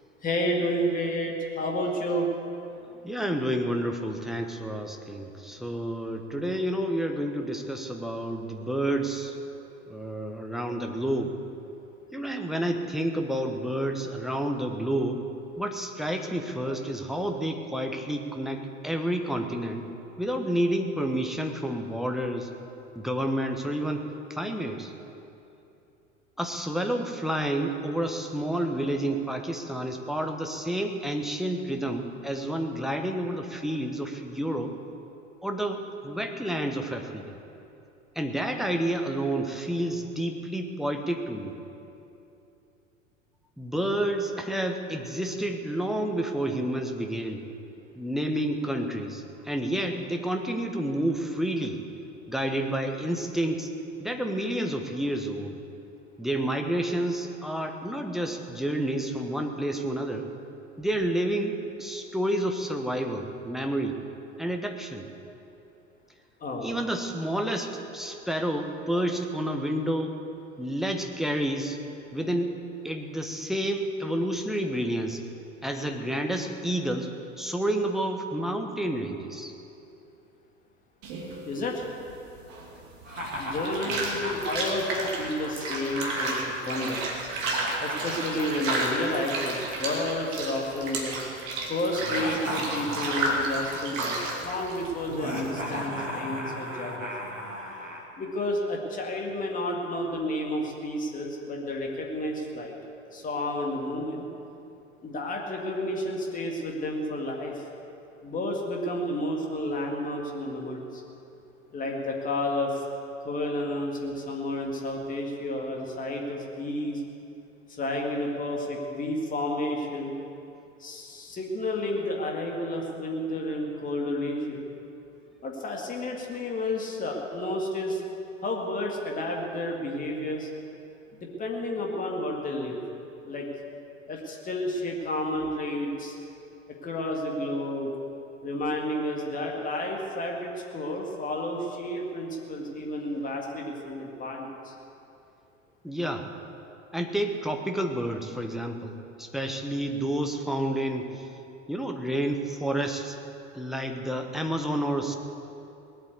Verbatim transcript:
Hey, doing great. How about you? Yeah, I'm doing wonderful. Thanks for asking. So today, you know, we are going to discuss about the birds uh, around the globe. You know, when I think about birds around the globe, what strikes me first is how they quietly connect every continent without needing permission from borders, governments, or even climates. A swallow flying over a small village in Pakistan is part of the same ancient rhythm as one gliding over the fields of Europe or the wetlands of Africa. And that idea alone feels deeply poetic to me. Birds have existed long before humans began naming countries, and yet they continue to move freely, guided by instincts that are millions of years old. Their migrations are not just journeys from one place to another, they are living stories of survival, memory, and adaptation. Even the Uh, smallest sparrow perched on a window ledge carries within it the same evolutionary brilliance as the grandest eagles soaring above mountain ranges. is it? Well, I also feel the same with wonder, especially when I realize that birds are often the first creatures to influence classrooms long before they understand things or geography. Because a child may not know the name of species, but they recognize flight, song, and movement. That recognition stays with them for life. Birds become emotional landmarks in the woods, like the call of cormorants in summer in South Asia or the sight of geese flying in a perfect V formation, signaling the arrival of winter in colder regions. What fascinates me is, uh, most is how birds adapt their behaviors depending upon what they live. Like, let's still share common traits across the globe, reminding us that life at its core follows shared principles even in vastly different environments. Yeah, and take tropical birds for example, especially those found in you know rainforests like the Amazon or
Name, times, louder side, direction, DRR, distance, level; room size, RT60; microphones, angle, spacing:
voice 1, 0.2-2.3 66.4-66.7 81.5-81.9 83.4-87.0 87.8-91.2 91.7-97.1 98.2-102.8 103.1-104.3 105.0-107.7 108.2-111.0 111.7-112.8 113.2-117.0 117.7-120.2 120.8-124.6 125.4-128.0 128.4-130.5 131.1-132.8 133.2-133.5 134.1-136.2 136.8-137.9 138.4-144.7, left 1 dB, 20° left, 0 dB, 2.0 m, -31 dB
voice 2, 2.8-9.4 9.9-11.4 12.1-15.2 15.6-19.9 20.2-22.5 22.9-24.9 26.4-34.7 35.4-37.2 38.1-41.5 43.6-47.5 47.9-51.8 52.3-53.7 54.0-55.6 56.2-60.3 60.8-64.0 64.4-65.1 66.6-70.1 70.6-71.8 72.1-72.6 72.8-75.2 75.6-77.1 77.4-79.6 145.8-146.3 146.9-151.3 151.7-153.2 153.5-155.2, right 1 dB, ahead, 4 dB, 1.2 m, -29 dB
sound 1, 81.0-95.8, right 2 dB, 50° right, 2.6 m, -32 dB
Laughter, 83.0-86.5 87.4-90.7 92.0-94.0 95.1-98.0, equal, 85° right, 2.2 m, -36 dB
18.5 x 8.8 x 8.2 m, 2.8 s
figure-of-eight pair, 80°, 38 cm